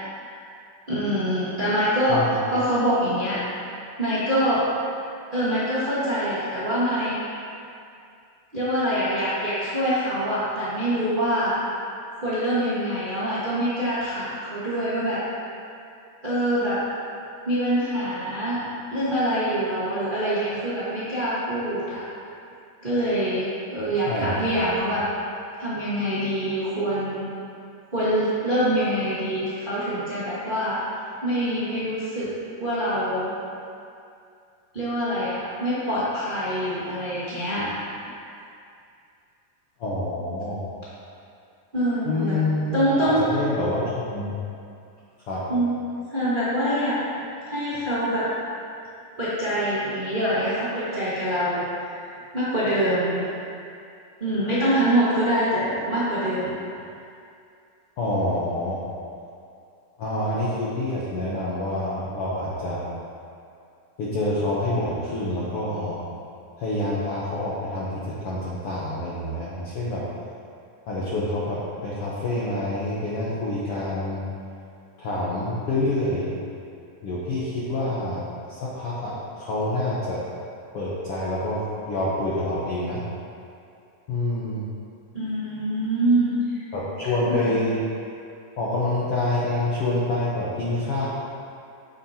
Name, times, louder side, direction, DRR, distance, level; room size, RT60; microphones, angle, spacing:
voice 1, 0.9-3.4 4.0-4.7 5.3-7.2 8.5-11.6 12.2-15.2 16.2-16.8 17.4-18.6 18.9-22.0 22.8-25.0 25.6-27.3 27.9-30.8 31.2-32.3 32.6-33.3 34.7-37.8 41.7-42.4 42.7-43.2 45.5-45.7 46.1-47.0 47.5-48.3 49.2-53.3 54.2-56.5 85.1-86.6 87.3-87.6, equal, 90° right, -11 dB, 0.4 m, -25 dB
voice 2, 39.8-40.6 42.0-42.7 43.0-44.4 45.3-45.4 58.0-58.8 60.0-62.8 64.0-66.0 66.6-70.0 70.9-74.2 75.0-76.4 77.0-80.2 80.7-83.0 84.1-84.7 86.7-87.8 88.6-91.1, left 1 dB, 80° left, -8 dB, 1.3 m, -27 dB
9.0 x 7.1 x 2.9 m, 2.4 s
omnidirectional pair, 3.9 m